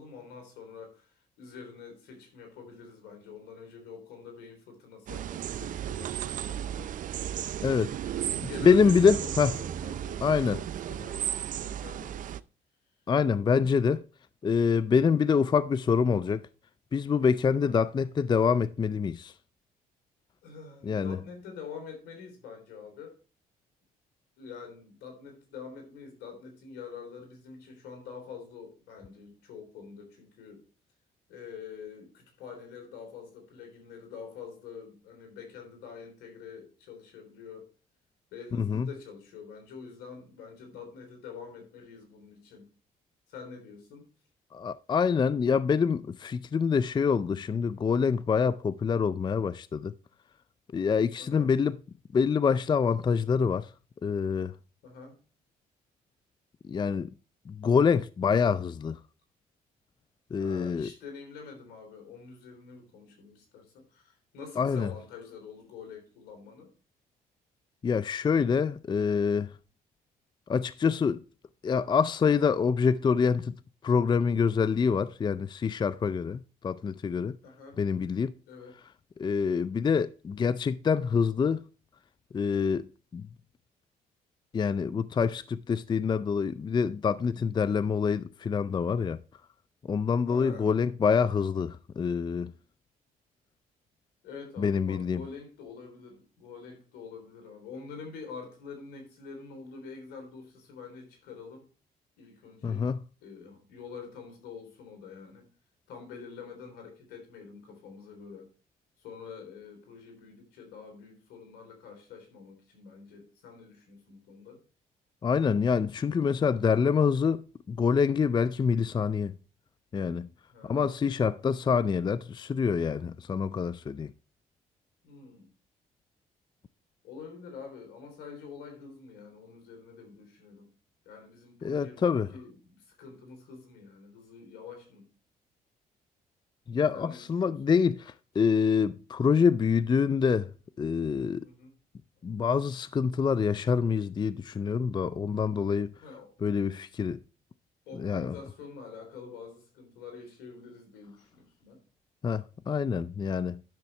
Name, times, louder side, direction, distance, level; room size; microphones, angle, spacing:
voice 1, 0.0-6.9 8.2-12.4 17.5-17.8 20.4-23.1 24.4-30.6 31.3-37.7 38.3-42.7 43.3-44.1 51.2-51.5 54.8-55.2 60.4-66.7 77.4-77.8 78.5-78.7 90.3-90.7 94.2-101.7 102.2-102.9 103.2-105.5 105.9-108.5 109.0-114.6 120.5-120.9 125.0-125.5 127.0-130.7 131.0-135.1 136.9-137.7 139.2-139.4 141.4-141.7 146.0-146.3 147.8-151.8, left 5 dB, 85° left, 3.4 m, -46 dB
sound 1, 5.1-12.4, right 10 dB, 55° right, 0.5 m, -34 dB
voice 2, 7.6-7.9 8.6-9.5 10.2-10.6 13.1-14.0 14.4-16.4 16.9-19.3 20.8-21.2 38.5-38.9 44.5-49.9 50.7-51.8 52.1-53.7 54.0-54.5 56.7-57.1 57.5-59.0 60.3-60.9 64.6-64.9 67.8-69.5 70.5-71.2 71.6-73.6 73.8-77.3 77.8-78.3 79.2-81.6 82.3-82.9 83.1-83.3 84.5-89.2 89.9-92.5 94.6-95.2 102.6-103.0 115.2-119.4 119.9-120.3 120.6-124.1 131.6-132.3 136.7-140.5 140.8-141.4 142.2-145.9 146.4-147.2 148.0-148.4 152.2-153.6, left 6 dB, 30° left, 0.4 m, -26 dB
10.5 x 6.8 x 3.2 m
supercardioid pair, 75°, 16 cm